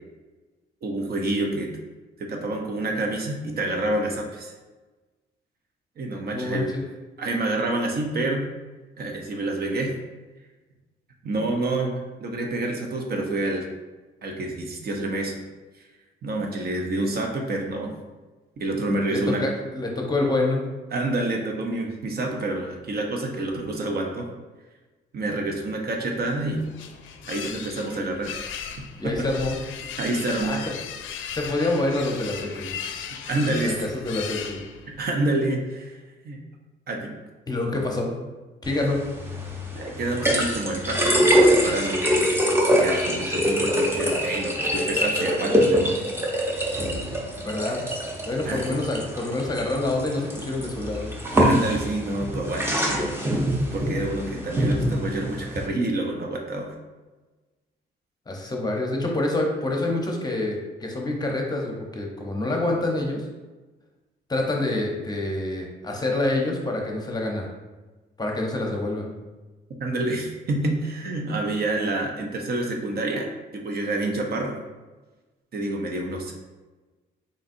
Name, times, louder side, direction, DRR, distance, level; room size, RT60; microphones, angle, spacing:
voice 1, 0.8-1.7 2.2-4.5 6.0-6.7 7.2-8.4 9.0-9.9 11.2-13.7 14.2-15.4 16.2-17.9 18.6-19.4 20.9-24.3 25.1-26.6 27.2-28.5 29.0-29.3 30.0-30.6 33.2-33.7 34.9-36.0 36.2-36.4 36.9-37.2 39.7-42.1 42.7-46.0 48.4-48.6 51.4-53.1 53.7-56.7 69.8-73.3 73.5-74.6 75.5-76.3, right 2 dB, 50° right, 2 dB, 0.7 m, -28 dB
voice 2, 6.3-6.9 19.1-20.6 29.0-29.6 30.4-30.6 31.3-32.7 33.6-34.6 37.5-38.1 38.6-39.0 47.4-47.8 48.3-51.2 58.3-63.2 64.3-67.5 68.2-69.2, left 2 dB, 20° left, 0 dB, 0.8 m, -27 dB
sound 1, 26.2-35.1, left 7 dB, 80° left, 0.4 m, -37 dB
sound 2, 38.6-55.7, equal, 10° right, 0.7 m, -24 dB
3.9 x 3.9 x 2.6 m, 1.2 s
cardioid pair, 90°, 20 cm